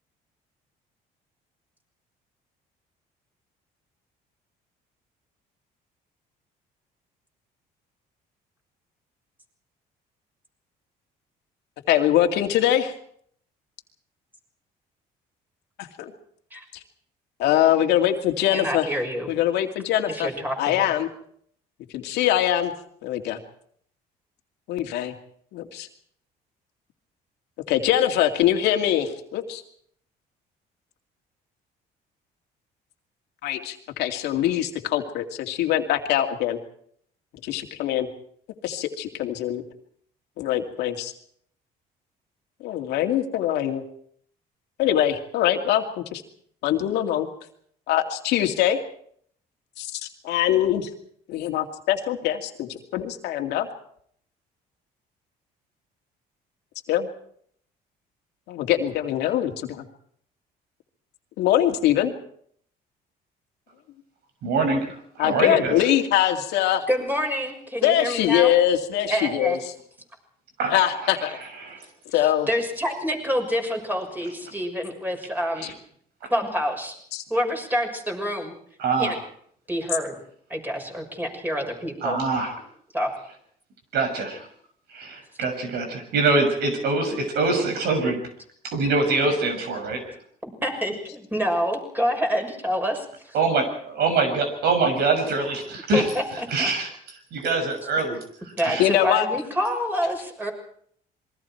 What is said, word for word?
Okay, we working today? uh, we got to wait for Jennifer. I can't hear you. We got to wait for Jennifer. I am. You can see I am. There we go. Oy vey. Whoops. Okay, Jennifer, can you hear me? Whoops. Great. Okay, so Lee's the culprit. So she went back out again. She should come in. That's it. She comes in the right place. All right. Where are you? Anyway, all right. Well, we'll just bundle along. Uh, it's Tuesday, and we have our special guest who just put his hand up. Let's go. Oh, we're getting going early today. Good morning, Stephen. Morning. I bet Lee has. Uh, Good morning. Can there you hear she me now? is. There she is. So there's technical difficulties, Stephen, with um, Clubhouse. Whoever starts the room uh, can't be heard, I guess, or can't hear other people. Uh, so. Gotcha. Gotcha. Gotcha. You know, it's it's O it's O six hundred. You know what the O stands for, right? No. Go ahead. Tell us. Oh my! Oh my God! Oh my God! It's early. You guys are early. That's you know why we call us. Er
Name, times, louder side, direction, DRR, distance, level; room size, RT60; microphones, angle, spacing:
voice 1, 11.9-12.9 15.8-16.1 17.4-18.9 19.3-20.3 20.6-21.1 21.9-22.7 23.0-23.4 24.7-25.1 25.5-25.9 27.7-29.6 33.4-33.7 34.0-36.6 37.4-38.1 38.6-39.6 40.4-41.1 42.6-43.8 44.8-46.2 46.6-47.3 47.9-48.8 49.8-50.9 51.3-53.7 56.9-57.1 58.5-59.9 61.4-62.1 65.2-66.8 67.8-69.6 70.7-71.4 72.1-72.5 77.1-77.2 98.8-99.3, left 11 dB, 85° left, 4 dB, 2.4 m, -23 dB
voice 2, 18.5-19.3 20.1-20.8 66.9-68.5 69.0-69.6 72.2-75.6 76.3-77.0 77.3-78.5 79.0-79.2 79.7-80.1 80.5-82.2 82.9-83.1 90.4-93.4 95.9-96.7 98.6-100.5, equal, 10° right, 3 dB, 6.5 m, -27 dB
voice 3, 64.4-65.8 70.6-71.0 71.6-71.8 75.6-75.7 76.2-76.3 78.8-79.1 82.0-82.5 83.9-84.5 84.9-88.2 88.6-90.2 93.3-96.1 96.5-96.9 97.3-98.2 98.6-98.9, right 3 dB, 75° right, 5 dB, 6.7 m, -24 dB
27.5 x 22.5 x 4.6 m, 0.63 s
cardioid pair, 110°, 17 cm